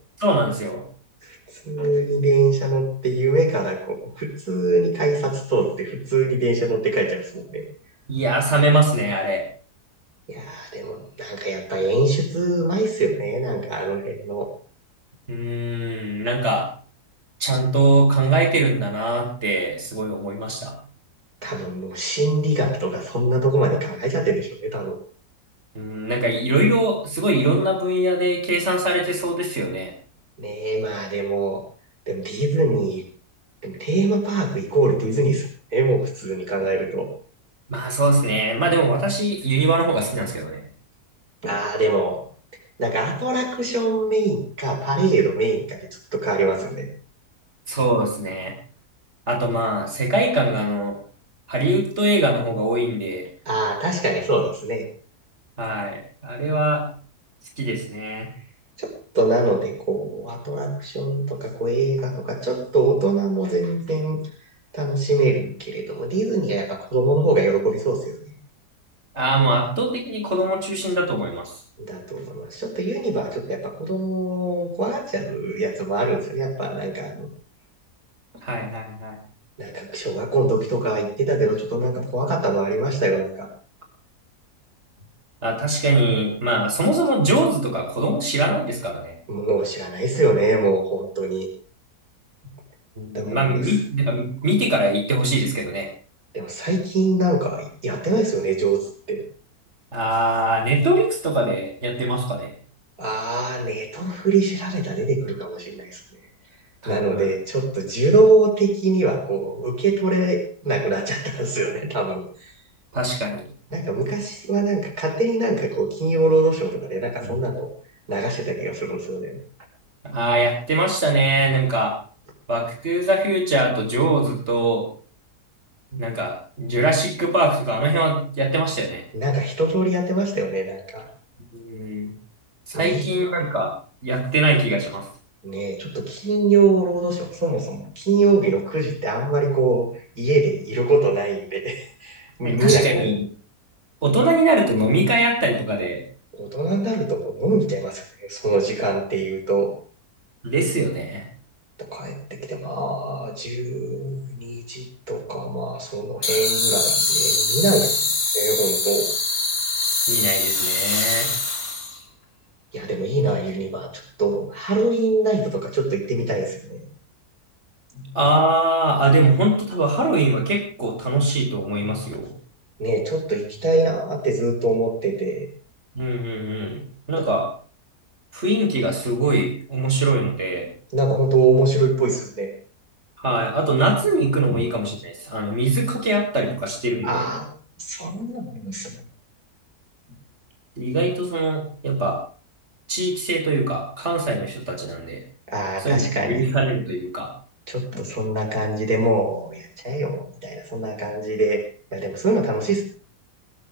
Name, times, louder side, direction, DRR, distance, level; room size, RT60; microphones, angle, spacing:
voice 1, 0.2-0.9 8.1-9.4 15.3-16.7 17.4-20.8 25.7-29.9 37.7-40.6 47.7-48.5 49.3-51.0 51.5-53.3 55.6-56.9 57.6-58.3 69.1-71.5 78.4-79.2 85.4-89.2 93.0-95.9 99.9-102.6 106.8-107.3 112.9-113.5 120.0-121.9 122.5-124.9 125.9-129.0 131.5-132.2 132.7-133.7 134.0-135.0 142.4-143.1 144.0-146.0 150.4-151.3 160.1-161.3 168.1-172.3 175.9-177.5 178.3-180.7 183.2-187.3 190.8-192.2 192.9-195.2 195.8-197.3, right 2 dB, 40° right, 2 dB, 4.8 m, -22 dB
voice 2, 1.2-7.7 10.3-14.5 21.4-25.0 30.4-31.6 32.1-33.1 33.6-37.1 41.4-42.3 42.8-46.9 53.5-54.9 58.8-64.2 64.7-68.3 71.8-77.3 79.6-83.5 89.3-91.5 92.4-92.5 93.1-93.7 96.3-99.2 103.0-106.0 106.9-112.5 113.7-117.7 118.1-119.4 129.1-131.1 132.7-133.4 135.4-139.9 140.2-143.1 146.3-149.7 151.8-158.1 158.3-159.1 162.7-166.9 167.9-168.2 171.8-172.1 172.8-175.5 177.2-177.3 180.9-182.5 184.5-184.6 187.0-187.5 187.8-189.0 195.5-196.5 197.7-201.7 201.9-202.8, right 2 dB, 65° right, 2 dB, 5.7 m, -23 dB
sound 1, 156.2-162.0, left 3 dB, 60° left, 3.5 m, -22 dB
22.0 x 16.5 x 3.6 m, 0.41 s
omnidirectional pair, 1.7 m